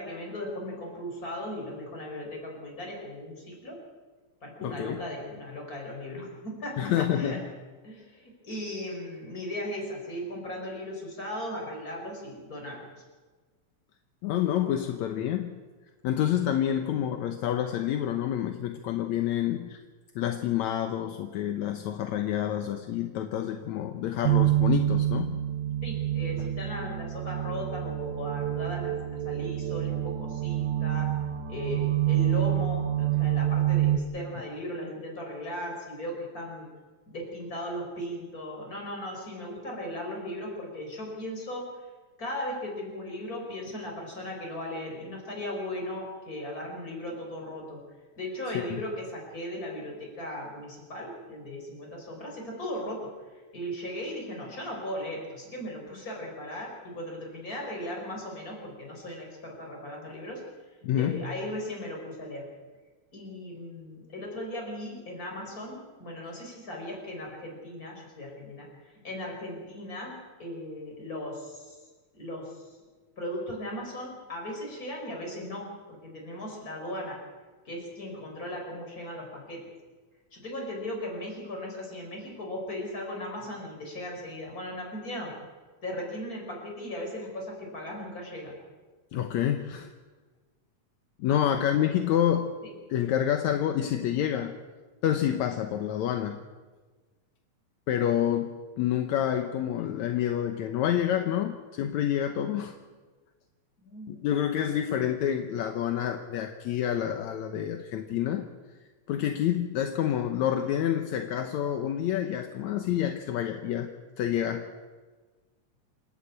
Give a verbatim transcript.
que vengo después me compro usados y los dejo en la biblioteca comunitaria como un ciclo. Una, okay. loca, de, una loca de los libros. Y mi idea es esa, seguir comprando libros usados, arreglarlos y donarlos. No, no, pues súper bien. Entonces también como restauras el libro, ¿no? Me imagino que cuando vienen lastimados o que las hojas rayadas o así, tratas de como dejarlos bonitos, ¿no? Sí, eh, si están las, las hojas rotas o, o arrugadas, las, las aliso, les pongo cositas, eh, el lomo, o sea, en la parte de externa del libro las intento arreglar, si veo que están despintados los pintos. No, no, no, sí, me gusta arreglar los libros porque yo pienso... Cada vez que tengo un libro, pienso en la persona que lo va a leer y no estaría bueno que agarre un libro todo roto. De hecho, sí. El libro que saqué de la biblioteca municipal, el de cincuenta sombras, está todo roto. Y llegué y dije, no, yo no puedo leer esto, así que me lo puse a reparar y cuando lo terminé de arreglar más o menos, porque no soy una experta reparando libros, uh-huh. eh, ahí recién me lo puse a leer. Y el otro día vi en Amazon, bueno, no sé si sabías que en Argentina, yo soy argentina, en Argentina eh, los... los productos de Amazon a veces llegan y a veces no, porque tenemos la aduana, que es quien controla cómo llegan los paquetes. Yo tengo entendido que en México no es así. En México vos pedís algo en Amazon y te llega enseguida. Bueno, en Argentina no. Te retienen el paquete y a veces las cosas que pagás nunca llegan. Ok. No, acá en México sí. Encargas algo y sí te llega, pero sí pasa por la aduana. Pero... nunca hay como el miedo de que no va a llegar, ¿no? Siempre llega todo. Yo creo que es diferente la aduana de aquí a la, a la de Argentina, porque aquí es como, lo retienen si acaso un día y ya es como, ah, sí, ya que se vaya, ya se llega.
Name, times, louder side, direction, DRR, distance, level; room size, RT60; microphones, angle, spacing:
voice 1, 0.0-3.8 4.4-7.4 7.8-12.9 25.8-31.1 31.5-36.7 37.1-41.7 42.2-47.8 48.2-53.1 53.5-60.4 60.9-62.5 63.1-68.7 69.0-71.8 72.1-72.7 73.2-77.2 77.7-79.6 80.3-85.3 85.8-88.5 91.3-91.4 92.6-92.7 103.8-104.2, left 1 dB, 25° left, -1 dB, 6.1 m, -37 dB
voice 2, 4.6-5.0 6.8-7.4 14.2-15.5 16.0-19.8 20.2-25.4 48.7-48.8 60.8-61.3 89.1-89.9 91.2-92.6 92.9-94.6 95.0-96.4 97.9-102.8 104.1-108.5 109.1-113.9 114.2-114.7, left 10 dB, 75° left, 6 dB, 2.3 m, -28 dB
sound 1, 24.2-34.0, right 13 dB, 90° right, 0.8 m, -27 dB
27.5 x 12.5 x 8.8 m, 1.4 s
omnidirectional pair, 3.4 m